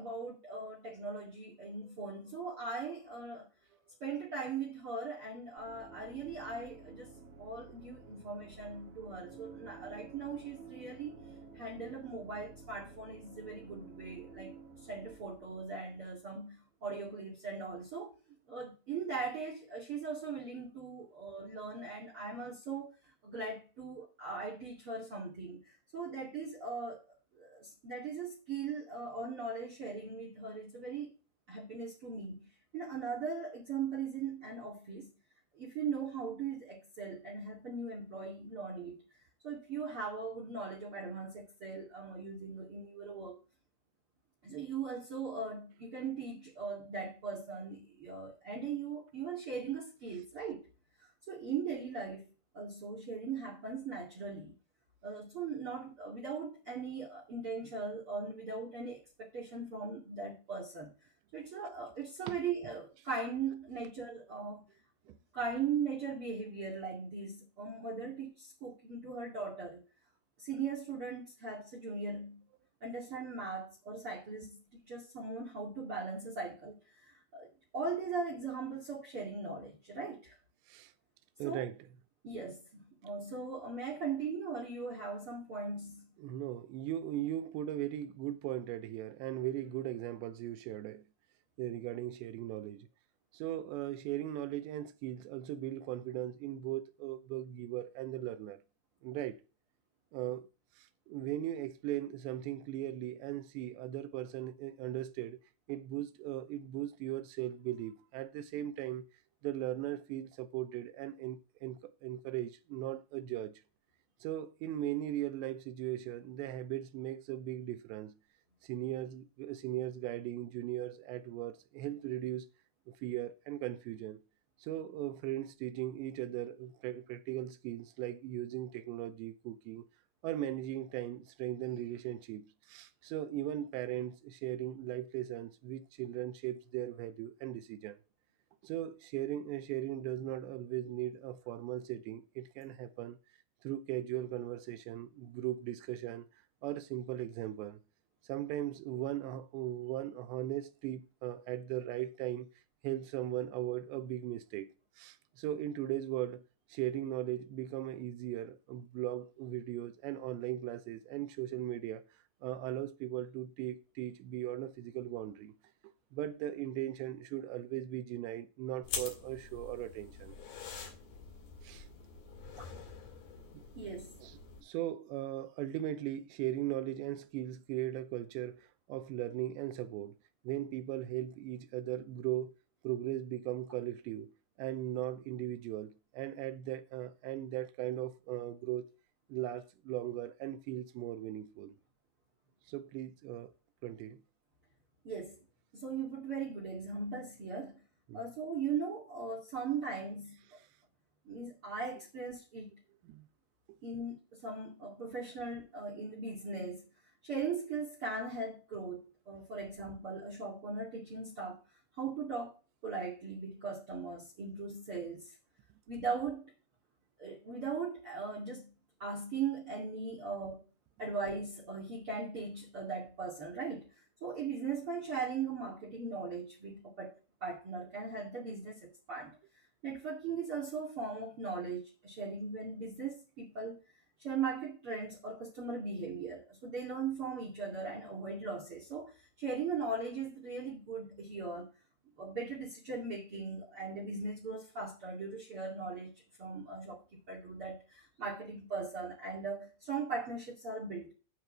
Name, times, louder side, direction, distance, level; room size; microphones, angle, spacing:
voice 1, 0.0-3.5 4.0-7.1 7.4-11.2 11.5-14.5 14.9-18.2 18.5-22.9 23.2-25.6 25.9-27.0 27.3-31.1 31.5-32.4 32.7-35.1 35.5-39.0 39.4-43.4 44.4-50.6 51.3-52.2 52.5-54.6 55.0-60.9 61.3-64.7 65.3-69.8 70.4-72.4 72.8-74.6 74.9-80.4 81.4-81.7 82.2-86.0 172.6-172.7 173.8-174.1 195.0-195.3 195.7-197.8 198.1-200.4 201.2-202.8 203.8-206.9 207.2-211.6 212.0-212.5 212.8-215.3 215.9-216.5 217.2-218.7 219.0-220.6 221.0-223.9 224.2-229.3 229.8-233.8 234.2-241.7 242.2-246.1 246.4-251.1, right 4 dB, 40° right, 2.4 m, -39 dB
sound 1, 5.6-16.3, right 5 dB, 55° right, 2.3 m, -53 dB
voice 2, 81.4-81.8 86.2-91.1 91.6-92.9 93.3-98.6 99.0-99.4 100.1-100.5 100.8-105.4 105.7-109.1 109.4-113.5 114.2-118.1 118.6-122.5 122.9-124.2 124.6-129.8 130.2-138.0 138.6-143.2 143.6-146.3 146.6-147.8 148.2-152.5 152.8-154.7 155.0-156.4 156.7-162.0 162.4-165.5 166.1-170.4 171.6-171.9 173.5-173.6 174.2-174.3 174.6-178.6 178.9-180.2 180.4-182.6 182.8-184.3 184.6-188.9 189.3-191.7 192.7-193.5 193.8-194.2 198.1-198.2 203.0-203.3, right 13 dB, 80° right, 2.8 m, -38 dB
sound 2, 168.8-174.6, left 5 dB, 60° left, 3.9 m, -45 dB
9.4 x 4.6 x 7.3 m
omnidirectional pair, 5.3 m